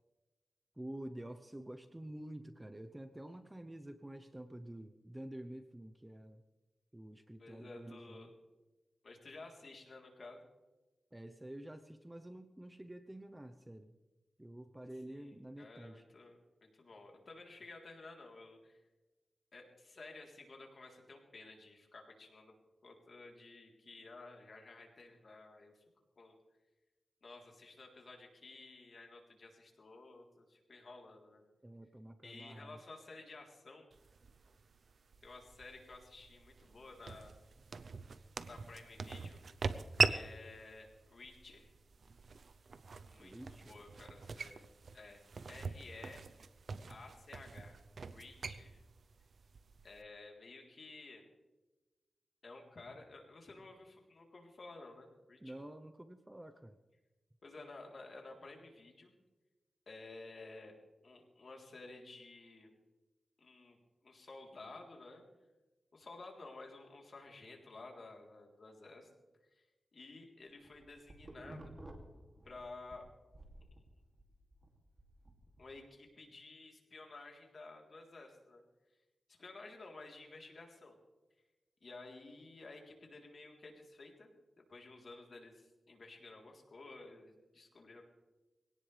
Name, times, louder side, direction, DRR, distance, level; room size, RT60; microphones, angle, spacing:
voice 1, 0.8-6.4 6.9-8.3 11.1-13.9 14.4-16.0 31.6-32.8 43.2-43.8 55.4-56.8, right 1 dB, 15° right, 9 dB, 0.8 m, -49 dB
voice 2, 7.4-8.3 9.0-10.4 15.1-18.8 19.5-22.6 22.8-25.7 26.2-26.4 27.2-31.4 32.2-33.9 35.2-37.3 38.5-39.4 40.0-41.7 43.1-44.6 44.9-46.2 46.9-47.8 48.1-48.8 49.8-51.2 52.4-55.5 57.4-59.1 59.9-60.7 61.0-62.7 63.4-63.8 64.0-65.2 65.9-69.1 69.5-69.7 69.9-71.7 72.4-73.1 75.6-78.6 79.3-81.0 81.8-84.3 84.6-88.0, left 3 dB, 55° left, 0 dB, 3.6 m, -53 dB
sound 1, 33.9-50.0, right 4 dB, 65° right, 0.7 m, -42 dB
sound 2, 70.5-73.0 73.3-75.7, right 1 dB, 30° right, 2.6 m, -53 dB
23.0 x 17.5 x 3.4 m, 1.1 s
wide cardioid pair, 95°, 0 cm